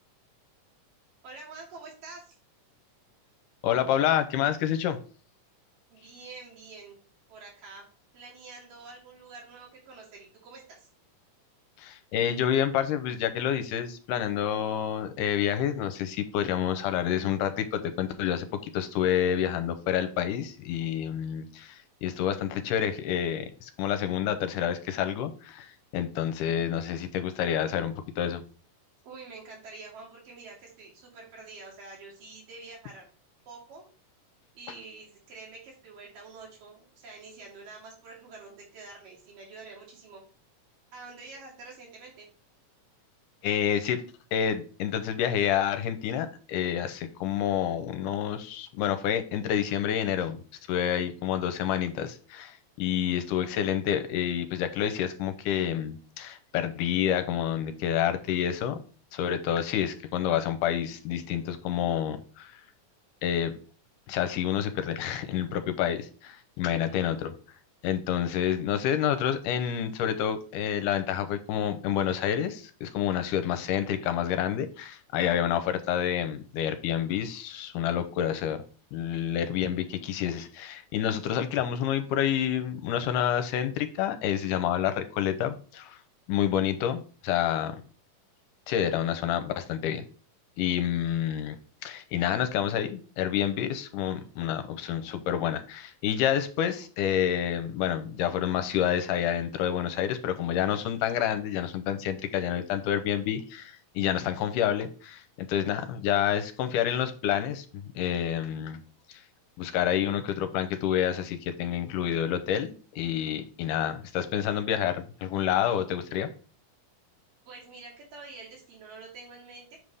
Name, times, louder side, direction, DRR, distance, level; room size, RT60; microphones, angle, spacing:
voice 1, 1.2-2.4 5.9-7.0 7.3-7.9 8.1-10.9 29.0-33.0 33.5-33.9 34.5-40.2 40.9-42.3 66.7-67.2 117.5-119.8, right 3 dB, 80° right, -3 dB, 4.2 m, -47 dB
voice 2, 3.6-5.0 11.8-28.4 43.4-44.0 44.3-50.4 50.7-58.8 59.1-62.6 63.2-63.5 64.1-67.3 67.8-78.6 78.9-86.0 86.3-87.8 88.7-90.1 90.6-91.6 91.8-107.7 108.0-108.8 109.1-109.2 109.6-116.3, left 10 dB, 85° left, 10 dB, 2.2 m, -28 dB
7.6 x 5.4 x 3.4 m, 0.39 s
omnidirectional pair, 3.8 m